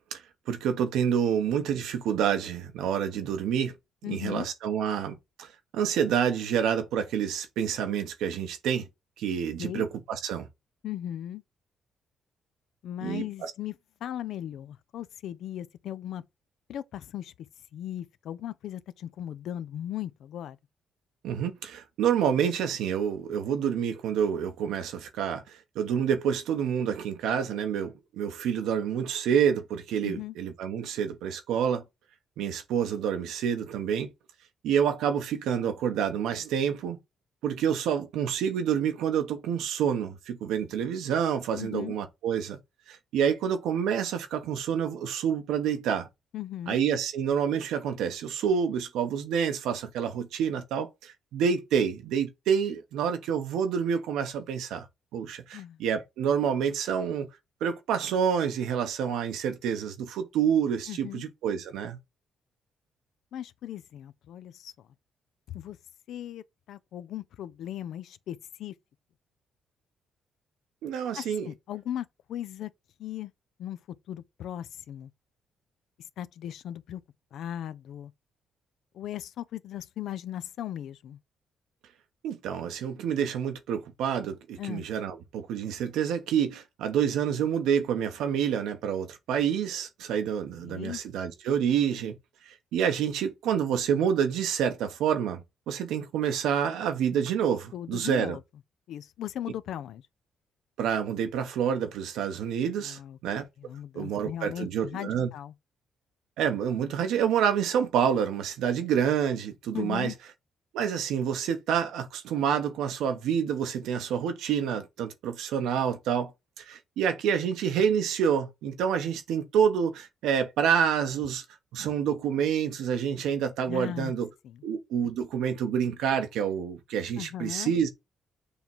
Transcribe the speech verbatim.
Porque eu tô tendo muita dificuldade na hora de dormir, em Uhum. relação à ansiedade gerada por aqueles pensamentos que a gente tem, que de Ok. preocupação. Uhum. E Mas pas me fala melhor, qual seria você tem alguma preocupação específica, alguma coisa está te incomodando muito agora? Uhum. Normalmente, assim, eu eu vou dormir quando eu eu começo a ficar eu durmo depois de todo mundo aqui em casa, né, meu meu filho dorme muito cedo, porque ele Uhum. ele vai muito cedo pra escola, minha esposa dorme cedo também, e eu acabo ficando acordado mais tempo, porque eu só consigo ir dormir quando eu tô com sono, fico vendo televisão, fazendo Uhum. alguma coisa, e aí quando eu começo a ficar com sono eu vou subo pra deitar. Uhum. Aí, assim, normalmente o que acontece? Eu subo, escovo os dentes, faço aquela rotina, tal, deitei, deitei, na hora que eu vou dormir eu começo a pensar: "Puxa", Ah. e é normalmente são preocupações em relação a incertezas do futuro, esse tipo Uhum. de coisa, né. Mas, por exemplo, olha só, você tá com algum problema específico? Não, Assim, assim alguma coisa que num futuro próximo está te deixando preocupado, ou é só coisa da sua imaginação mesmo? Então, assim, o que me deixa muito preocupado e que me Hã. gera um pouco de incerteza é que há dois anos eu mudei com a minha família, né, pra outro país, saí da da minha Ok. cidade de origem, e a gente quando você muda, de certa forma, você tem que começar a vida de novo, do Tudo de zero. novo, isso. Você E mudou pra onde? Pra mudei pra Flórida, para os Estados Unidos, Ah, ok, né, é uma eu mudança moro perto de realmente Orlando. radical. É, mu muito radi eu morava em São Paulo, era uma cidade grande e tudo Uhum. mais, mas, assim, você tá acostumado com a sua vida, você tem a sua rotina, tanto profissional, tal, e aqui a gente reiniciou, então a gente tem todo, eh, prazos, são documentos, a gente ainda tá Ah, aguardando sim. o o documento Green Card, que é o que a gente Aham. precisa.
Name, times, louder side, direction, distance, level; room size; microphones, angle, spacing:
voice 1, 0.5-3.7 4.0-8.9 9.2-10.5 13.0-13.5 21.2-31.8 32.4-34.1 34.6-37.0 37.4-42.6 42.9-46.1 46.7-54.9 55.1-57.3 57.6-62.0 70.8-71.5 82.2-92.1 92.5-98.4 100.8-103.5 103.9-105.3 106.4-110.1 110.7-116.3 116.6-121.4 121.7-124.3 124.6-127.9, right 8 dB, 85° right, 1.1 m, -28 dB
voice 2, 4.0-4.5 9.6-9.9 10.8-11.4 12.8-13.8 14.0-16.2 16.7-17.3 17.7-20.6 30.0-30.3 41.5-42.0 46.3-46.8 55.5-55.8 60.9-61.2 63.3-64.9 65.5-65.8 66.1-68.7 71.2-72.7 73.0-73.3 73.6-75.1 76.2-77.0 77.3-78.1 78.9-81.2 84.6-84.9 90.6-91.0 97.7-98.4 98.9-100.0 102.8-103.2 103.6-105.5 109.7-110.2 123.7-124.1 124.4-124.6 127.2-127.7, left 11 dB, 75° left, 0.5 m, -37 dB
6.9 x 3.1 x 5.5 m
cardioid pair, 90°, 0 cm